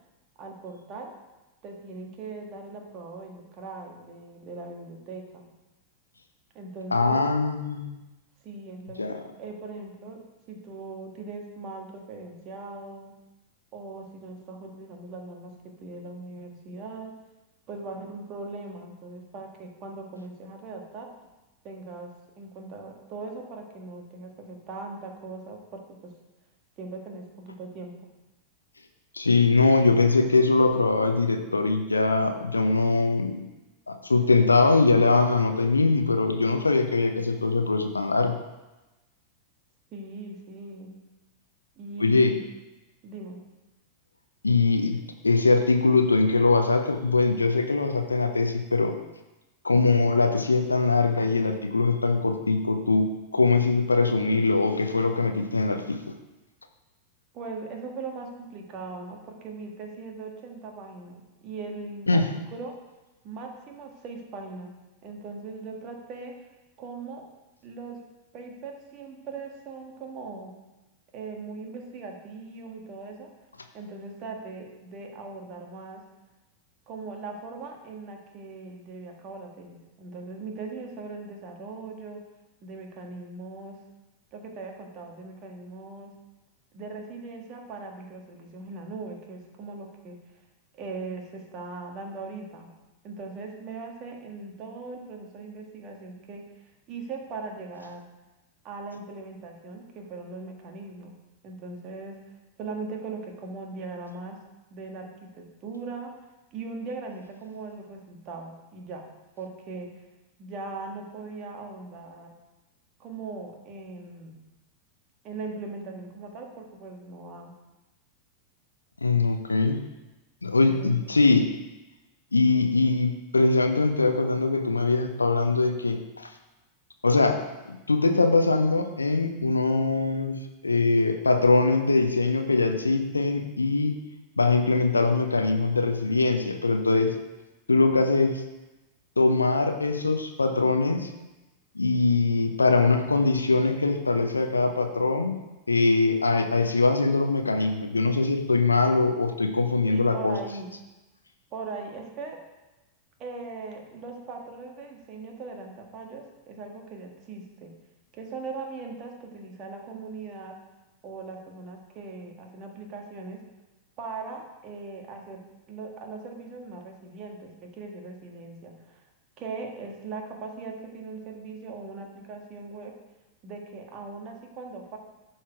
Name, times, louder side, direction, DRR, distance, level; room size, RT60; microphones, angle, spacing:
voice 1, 0.4-1.1 1.6-5.4 6.5-7.2 8.4-10.2 10.5-13.1 13.7-17.1 17.7-21.1 21.6-26.2 26.8-28.0 39.9-41.0 41.8-42.4 43.0-43.5 57.3-62.8 63.2-64.8 65.0-66.4 66.8-67.3 67.6-68.0 68.3-70.6 71.1-73.3 73.7-76.0 76.9-82.2 82.6-83.8 84.3-86.1 86.7-90.2 90.7-92.7 93.0-96.4 96.9-98.1 98.6-101.1 101.4-102.2 102.6-104.4 104.7-106.1 106.5-109.1 109.4-110.0 110.4-112.3 113.0-114.4 115.2-117.5 120.6-121.1 149.9-150.8 151.5-152.4 153.2-157.7 158.1-160.6 161.0-163.4 164.0-169.0 169.4-173.0 173.4-175.0, right 3 dB, 35° right, 2 dB, 1.7 m, -40 dB
voice 2, 6.9-8.0 9.0-9.2 29.1-33.4 33.9-38.4 42.0-42.3 44.4-45.0 45.2-48.9 49.6-53.1 53.3-56.0 62.1-62.3 119.0-119.8 120.4-121.4 122.3-126.3 127.0-127.4 127.7-130.4 130.6-133.9 134.4-137.1 137.7-138.4 139.2-141.1 141.7-145.4 145.7-150.4, left 3 dB, 80° left, 6 dB, 0.7 m, -22 dB
11.5 x 4.4 x 4.6 m, 1.0 s
figure-of-eight pair, 90°, 0 cm